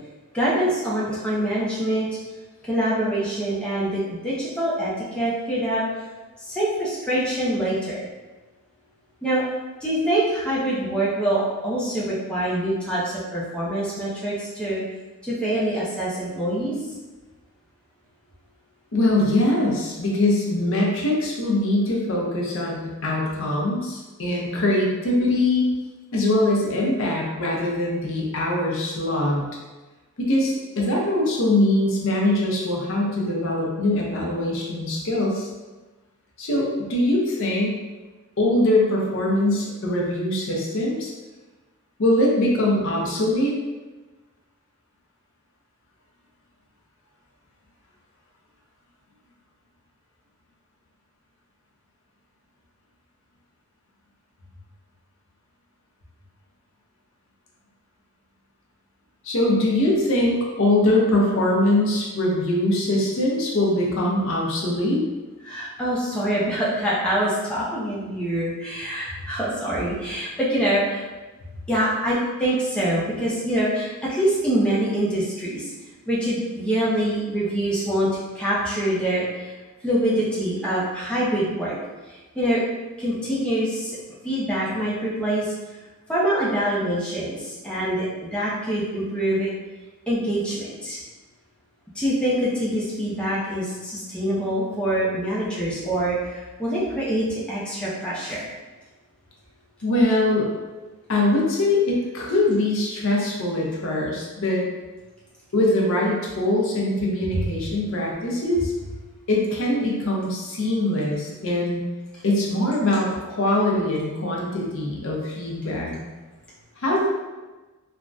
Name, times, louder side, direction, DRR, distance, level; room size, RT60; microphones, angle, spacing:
voice 1, 0.3-2.1 2.6-5.9 6.4-8.0 9.2-9.4 9.8-14.8 15.2-16.7 65.5-71.0 71.7-75.7 76.1-78.1 78.3-79.5 79.8-81.8 82.4-82.6 83.0-84.0 84.2-85.5 86.1-88.1 88.3-89.5 90.1-91.0 92.0-98.5 107.3-107.4, right 1 dB, 5° left, -8 dB, 0.5 m, -25 dB
voice 2, 18.9-25.7 26.1-29.5 30.2-35.5 36.4-37.7 38.4-41.1 42.0-43.6 59.2-65.0 99.8-100.5 101.1-104.6 105.5-108.7 109.3-111.8 112.2-116.0 116.8-117.1, left 1 dB, 60° left, -2 dB, 0.6 m, -22 dB
3.3 x 2.1 x 2.5 m, 1.2 s
head